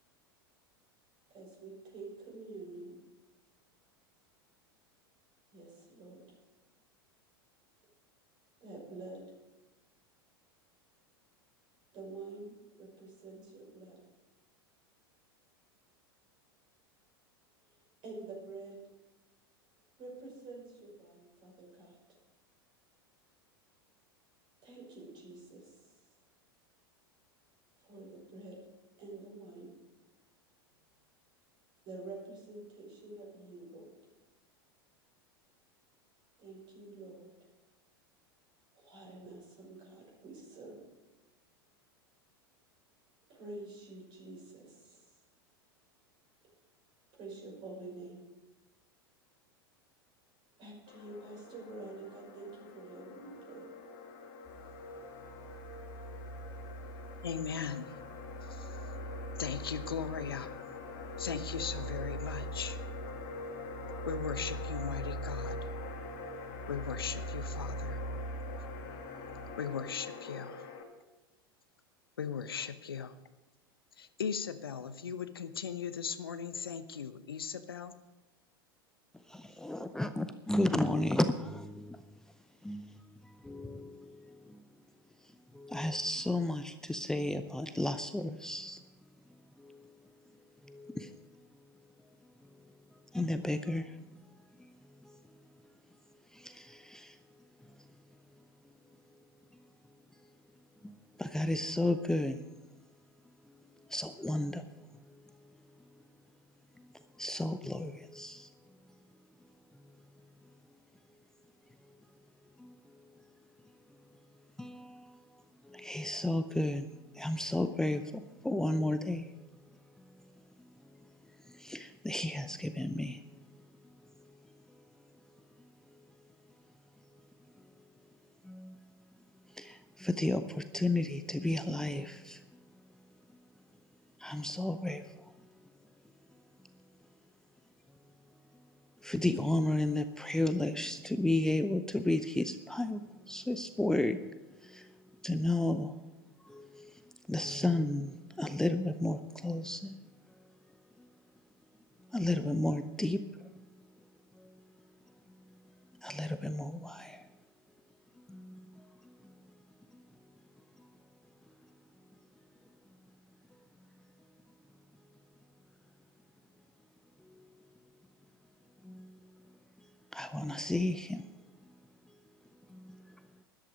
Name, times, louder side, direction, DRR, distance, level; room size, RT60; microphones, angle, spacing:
voice 1, 1.3-3.0 5.5-6.2 8.6-9.2 11.9-14.0 18.0-18.8 20.0-21.9 24.6-25.9 27.8-28.6 29.0-29.7 31.9-33.9 36.4-37.3 38.7-40.8 43.3-45.0 47.1-48.2 50.6-53.7, right 3 dB, 40° right, -1 dB, 6.1 m, -48 dB
sound 1, 50.9-70.8, left 4 dB, 45° left, 2.0 m, -45 dB
sound 2, 54.5-69.5, right 2 dB, 25° left, 3.5 m, -43 dB
voice 2, 57.2-57.9 58.5-58.7 59.4-60.5 61.2-62.8 64.1-65.7 66.7-68.0 69.6-70.7 72.2-73.1 74.0-78.0, left 7 dB, 75° left, 13 dB, 0.8 m, -38 dB
voice 3, 79.3-82.0 82.6-82.9 83.3-84.6 85.5-88.8 89.6-89.9 90.6-91.2 93.1-94.0 94.6-94.7 95.0-95.2 96.3-97.2 100.8-100.9 101.2-102.4 103.9-104.6 107.2-108.5 112.6-112.8 114.6-115.2 115.6-116.9 117.1-119.3 121.5-123.2 128.4-128.8 129.5-132.4 134.2-135.3 139.0-143.0 143.3-144.2 144.6-144.9 145.2-145.9 146.4-147.0 147.3-150.0 152.1-153.5 156.0-157.3 158.3-159.1 168.8-169.1 170.1-171.3 172.7-173.0, left 1 dB, 5° left, 10 dB, 0.6 m, -33 dB
13.0 x 11.5 x 5.2 m, 1.1 s
figure-of-eight pair, 85°, 12 cm